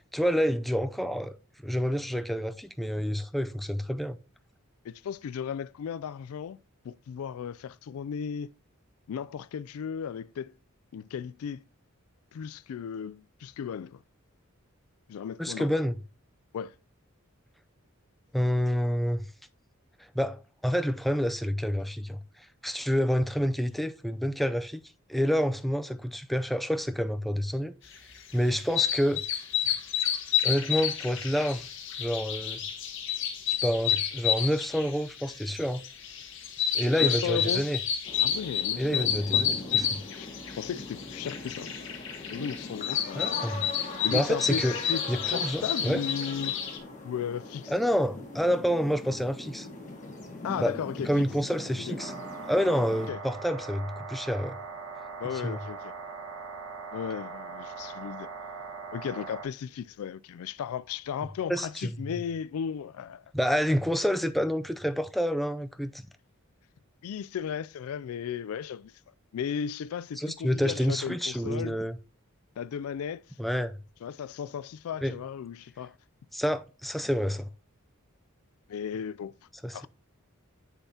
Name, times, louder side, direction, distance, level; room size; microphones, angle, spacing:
voice 1, 0.1-1.3 1.6-4.2 15.4-15.9 18.3-19.3 20.1-24.8 25.1-27.7 28.3-29.2 30.4-31.7 32.0-32.6 33.5-35.8 36.7-37.8 38.8-40.0 43.1-43.6 44.1-44.8 45.1-46.0 47.7-49.7 50.6-50.8 51.0-52.1 52.5-54.6 55.4-55.6 61.5-62.1 63.3-66.0 70.2-72.0 73.4-73.8 75.0-75.1 76.3-77.5 79.6-79.9, equal, ahead, 0.4 m, -28 dB
voice 2, 4.8-6.6 6.8-8.5 9.1-10.5 10.9-11.6 12.3-14.0 15.1-15.8 16.5-16.7 37.0-37.6 38.2-39.4 40.2-41.7 42.3-43.4 44.0-45.0 45.3-46.6 47.0-47.7 50.4-51.3 51.9-52.0 53.1-53.2 55.2-55.9 56.9-58.3 58.9-63.2 67.0-68.9 69.3-71.8 72.6-73.2 74.0-75.9 78.7-79.3 79.7-79.9, left 7 dB, 80° left, 0.3 m, -35 dB
morning bird trio, 28.1-46.8, left 9 dB, 60° left, 1.4 m, -30 dB
sound 1, 38.0-53.1, left 2 dB, 35° left, 1.4 m, -41 dB
sound 2, 52.0-59.5, right 4 dB, 65° right, 1.4 m, -41 dB
7.4 x 6.9 x 2.8 m
head